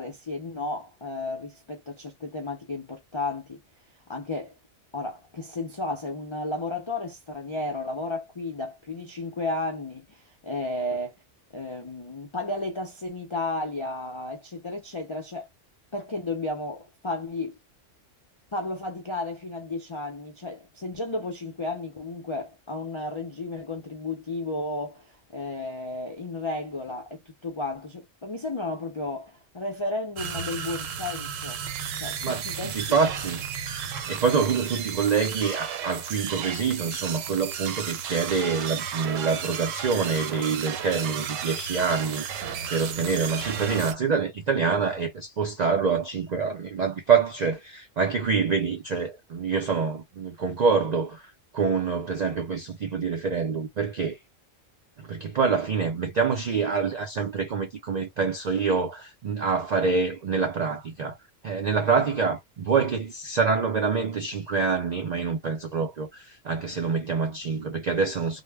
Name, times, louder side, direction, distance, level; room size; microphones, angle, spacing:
voice 1, 0.0-3.6 4.1-4.5 4.9-11.1 11.5-15.5 15.9-17.5 18.5-31.6 32.0-32.8, left 2 dB, 50° left, 0.3 m, -33 dB
sound 1, 30.2-43.9, right 7 dB, 85° right, 0.9 m, -33 dB
voice 2, 32.2-54.2 55.0-61.2 61.4-68.4, right 5 dB, 65° right, 0.4 m, -26 dB
2.1 x 2.0 x 3.3 m
omnidirectional pair, 1.3 m